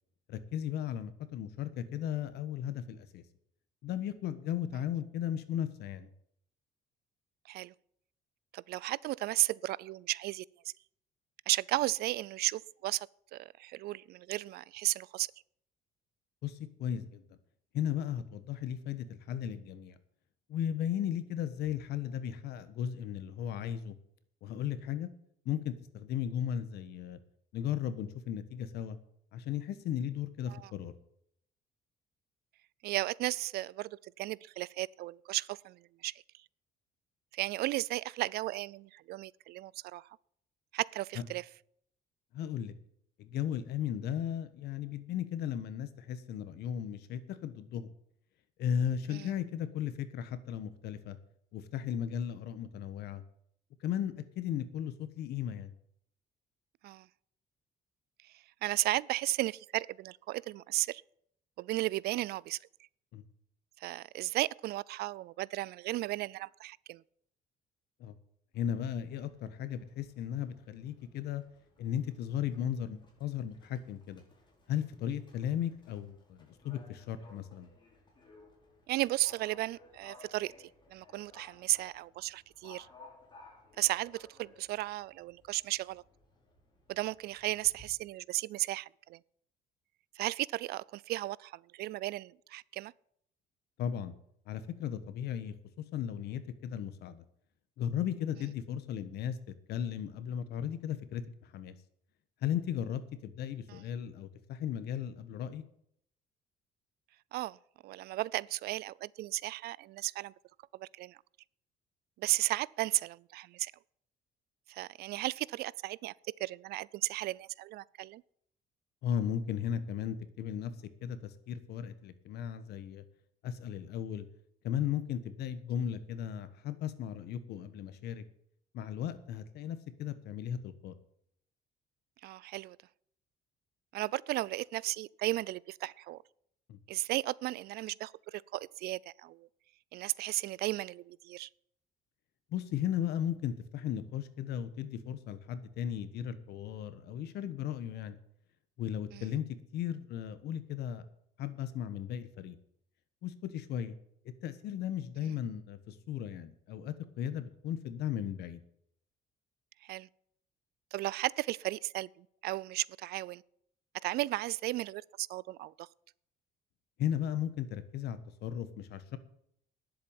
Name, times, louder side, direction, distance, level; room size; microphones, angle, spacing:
voice 1, 0.3-3.2 3.8-6.1 16.4-17.2 17.7-20.0 20.5-24.0 24.4-25.1 25.4-27.2 27.5-29.0 29.3-30.9 42.3-42.7 43.2-47.9 48.6-51.2 51.5-53.2 53.8-55.7 63.1-63.2 68.0-68.1 68.5-71.4 71.8-74.2 74.7-77.7 93.8-94.1 94.5-95.6 95.9-97.2 97.8-99.4 99.7-101.8 102.4-105.6 119.0-120.7 121.0-123.0 123.4-124.2 124.6-128.2 128.7-130.9 136.7-136.8 142.5-148.2 148.8-149.4 149.7-151.0 151.4-152.6 153.2-154.0 154.4-158.6 167.0-169.2, left 9 dB, 75° left, 1.3 m, -36 dB
voice 2, 8.5-10.7 11.5-15.3 30.5-30.7 32.8-36.1 37.3-40.1 40.7-41.4 49.1-49.3 56.8-57.1 58.6-61.0 61.6-62.6 63.8-67.0 78.9-82.9 83.8-86.0 86.9-89.2 90.2-92.9 103.7-103.8 107.3-107.6 107.8-110.3 110.7-111.2 112.2-113.7 114.7-116.1 116.4-118.2 132.2-132.8 133.9-136.2 136.9-139.5 139.9-141.5 149.1-149.3 159.8-160.1 160.9-163.4 164.0-165.9, right 17 dB, 70° right, 0.4 m, -35 dB
Livestock farm animals working animals, 68.5-87.9, left 2 dB, 25° left, 4.3 m, -60 dB
10.5 x 7.8 x 8.9 m
cardioid pair, 110°, 17 cm